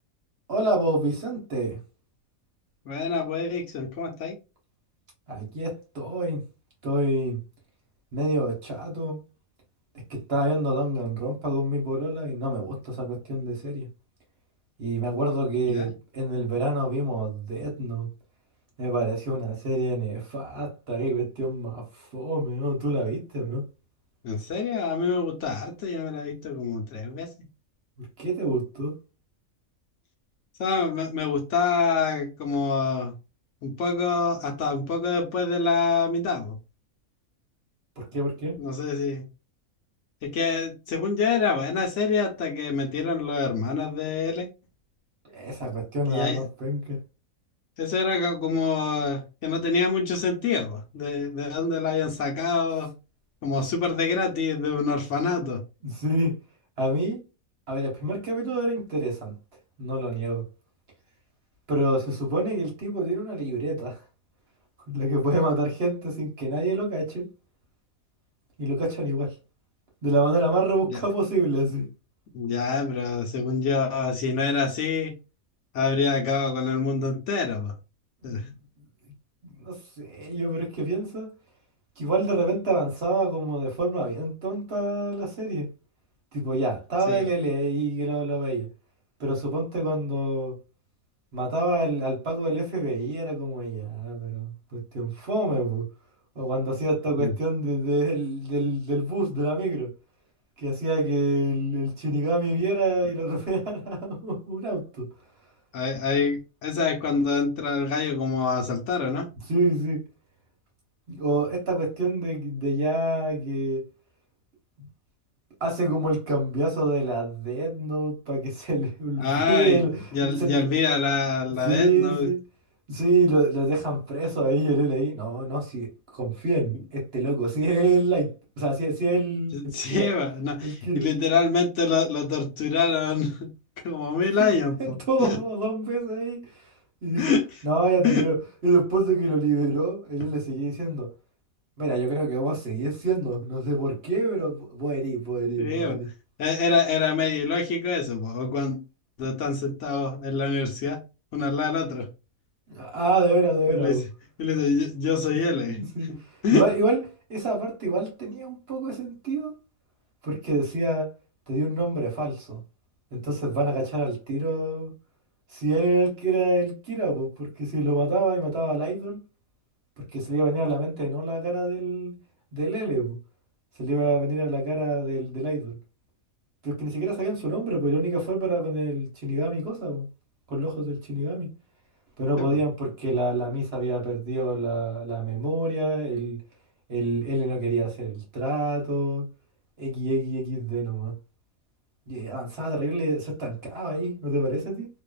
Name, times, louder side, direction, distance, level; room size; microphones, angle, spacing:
voice 1, 0.5-1.8 5.3-6.4 6.8-7.4 8.1-9.2 10.1-13.9 14.8-18.1 18.8-21.8 22.1-23.6 28.0-28.9 38.0-38.6 45.3-47.0 55.8-56.3 56.8-57.2 57.7-59.3 59.8-60.4 61.7-64.0 64.9-67.3 68.6-69.3 70.0-71.9 78.2-78.5 79.4-81.3 82.0-85.7 86.3-88.7 89.2-90.6 91.3-95.9 96.3-99.9 100.6-105.1 109.5-110.0 111.1-113.8 114.8-114.9 115.6-120.7 121.6-122.4 122.9-125.9 126.1-128.3 128.6-129.5 129.9-130.1 130.6-131.0 134.4-136.6 137.0-137.3 137.6-138.4 138.6-141.1 141.8-146.1 152.7-154.0 155.3-155.4 155.7-156.1 156.5-157.0 157.3-159.5 160.2-161.1 161.5-162.6 163.1-164.9 165.5-169.2 170.1-172.1 172.5-173.2 173.8-175.8 176.6-180.1 180.5-181.5 182.2-186.4 186.9-189.3 189.8-191.1 192.1-194.9, right 2 dB, 50° right, 1.1 m, -26 dB
voice 2, 2.9-4.4 15.6-15.9 24.2-27.3 30.6-33.1 33.6-36.6 38.6-39.3 40.2-44.5 46.1-46.4 47.8-52.9 53.4-55.6 70.9-71.0 72.3-75.1 75.7-77.7 78.2-78.4 87.1-87.2 97.2-97.3 105.7-109.3 119.2-119.8 120.1-122.3 129.5-133.5 133.8-135.4 137.2-137.4 138.0-138.2 145.6-146.0 146.4-148.8 149.2-151.0 151.3-152.1 153.7-153.9 154.4-155.8 156.4-156.6 182.4-182.6, left 5 dB, 65° left, 0.9 m, -26 dB
2.6 x 2.4 x 2.2 m
omnidirectional pair, 1.5 m